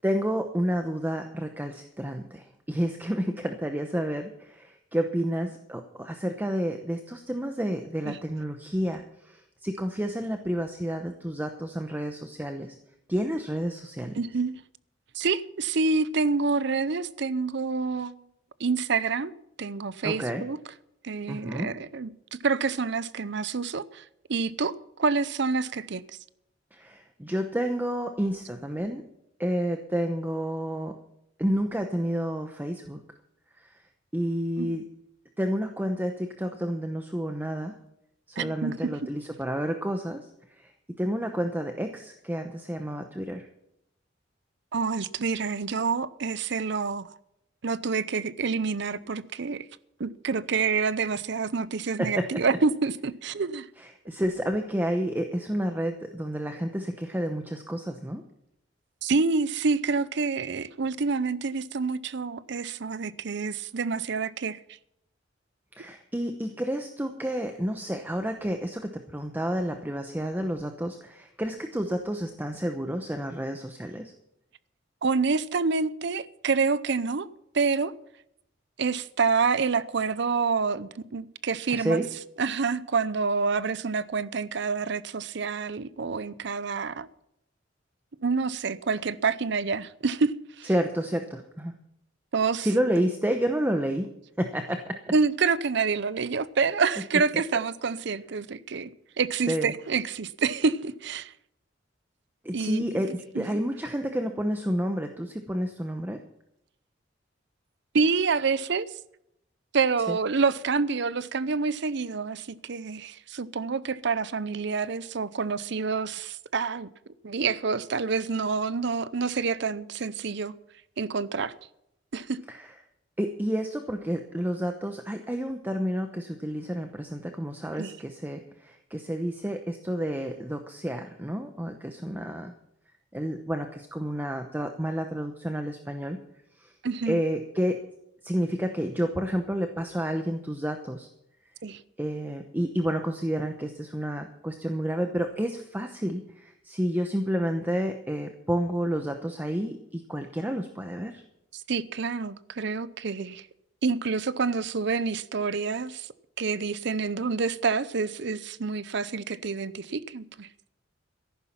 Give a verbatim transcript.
Tengo una duda recalcitrante, y es que me encantaría saber qué opinas o o acerca de de estos temas de de la tecnología. Si confías en la privacidad de tus datos en redes sociales, ¿tienes redes sociales? Ujú. Sí, sí tengo redes, tengo Instagram, tengo Okey. Facebook, Ujú. eh, creo que son las que más uso, ¿y tú? ¿Cuáles son las que tienes? Yo tengo Insta también, eh, tengo nunca he tenido Facebook, Mm. y tengo una cuenta de TikTok donde no subo nada, solamente lo utilizo para ver cosas, y tengo una cuenta de X, que antes se llamaba Twitter. Oh, el Twitter, yo ese lo lo tuve que eliminar porque creo que eran demasiadas noticias negativas. Se sabe que hay e es una red donde la gente se queja de muchas cosas, ¿no? Sí, sí, creo que últimamente he visto mucho eso, de que es demasiada queja. ¿Y y crees tú que, no sé, ahora que esto que te preguntaba de la privacidad de los datos, crees que tus datos están seguros en las redes sociales? Honestamente, creo que no, pero está el acuerdo que firmas, ¿Sí? ajá, cuando abres una cuenta en cada red social o en cada no sé, cualquier página ya. Cierto, cierto, ajá. ¿Sí Todos lo leíste? Yo no lo leí. Mm, creo que nadie lo leyó, pero creo que estamos conscientes de que existe, Sí. existe. Sí, Y eh, hay ujú. mucha gente que no pone su nombre, ¿tú sí pones tu nombre? Sí, a veces, pero Sí. los cambio, los cambio muy seguido, así que supongo que para familiares o conocidos, ah, viejos, tal vez no no no sería tan sencillo encontrarme. Y y esto porque los datos hay hay un término que se utiliza en el presente, como sabes, que se que se dice esto de doxear, ¿no? O que es una el bueno, que es como una tra mala traducción al español, Ujú. eh, que significa que yo, por ejemplo, le paso a alguien tus datos, Sí. eh, y y bueno, consideran que esta es una cuestión muy grave, pero es fácil si yo simplemente, eh, pongo los datos ahí y cualquiera los puede ver. Sí, claro, creo que incluso cuando suben historias que dicen en dónde estás, es es muy fácil que te identifiquen, pues.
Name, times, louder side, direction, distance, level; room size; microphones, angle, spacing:
voice 1, 0.0-12.8 13.1-14.2 20.0-20.5 21.3-21.7 26.7-29.1 29.4-31.0 31.4-33.0 33.6-33.7 34.1-34.8 35.4-37.7 38.3-40.3 40.6-40.7 41.0-43.5 52.0-52.4 53.8-58.3 65.7-74.1 81.7-82.1 90.7-91.7 92.6-94.1 94.4-95.0 99.5-99.7 102.4-106.2 110.1-110.2 122.5-122.7 123.2-132.5 133.1-136.2 136.6-136.7 137.1-137.8 138.2-141.1 142.0-151.2, equal, 10° right, 0.9 m, -30 dB
voice 2, 14.2-14.6 15.1-18.1 18.6-19.3 19.6-20.6 21.0-22.1 22.4-24.0 24.3-24.7 25.0-26.0 34.6-34.7 38.4-38.7 44.7-47.1 47.6-49.7 50.0-53.7 59.0-64.6 75.0-77.3 77.5-77.9 78.8-82.0 82.4-87.1 88.2-90.7 92.3-92.7 95.1-98.9 99.2-101.3 102.5-103.6 107.9-108.9 109.7-116.9 117.2-120.5 121.0-121.5 122.1-122.4 127.8-128.0 136.8-137.2 141.6-141.8 151.5-153.4 153.8-156.1 156.4-160.5, right 4 dB, 65° right, 0.7 m, -27 dB
14.0 x 11.5 x 5.9 m
head